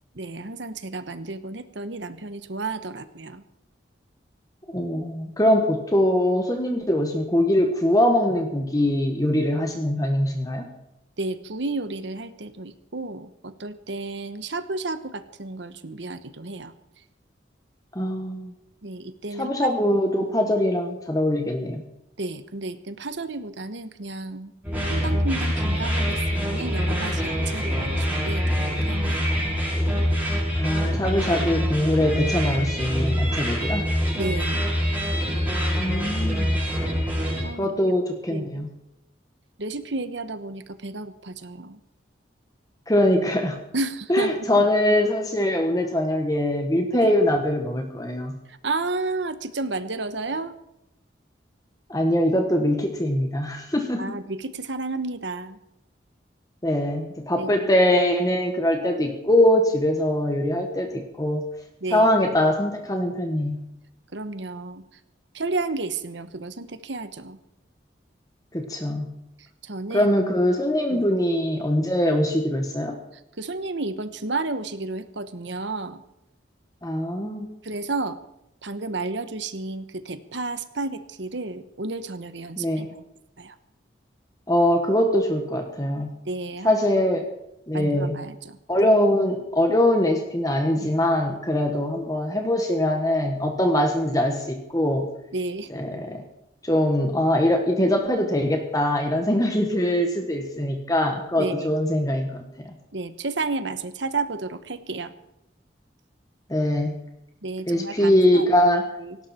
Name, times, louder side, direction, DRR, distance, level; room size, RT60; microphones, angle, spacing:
voice 1, 0.1-3.4 11.2-16.7 18.8-19.5 22.2-24.5 24.8-29.4 34.2-34.7 37.0-37.2 37.4-37.9 38.3-38.7 39.6-41.8 43.7-44.6 46.9-47.1 48.5-50.5 54.0-55.6 57.4-57.7 61.8-62.1 64.1-64.8 65.3-67.4 69.6-70.1 70.9-71.0 73.1-76.0 77.6-78.2 78.6-83.0 83.4-83.5 86.2-86.8 87.7-88.9 95.3-95.7 101.4-101.7 102.9-105.1 107.4-108.5 109.0-109.2, right 3 dB, 75° right, 11 dB, 1.2 m, -32 dB
voice 2, 4.7-10.6 17.9-18.5 19.4-21.8 30.6-33.8 35.8-36.5 37.6-38.7 42.9-43.6 44.1-48.3 51.9-54.0 56.6-61.4 61.9-63.6 68.5-69.1 69.9-73.0 76.8-77.5 82.6-82.9 84.5-86.1 86.6-87.3 87.7-88.1 88.7-95.0 95.7-96.2 96.6-102.4 106.5-106.9 107.7-108.9, left 1 dB, 20° left, 4 dB, 1.6 m, -22 dB
sound 1, 24.6-37.4, equal, 10° right, 5.9 m, -25 dB
17.5 x 17.5 x 4.5 m, 0.86 s
head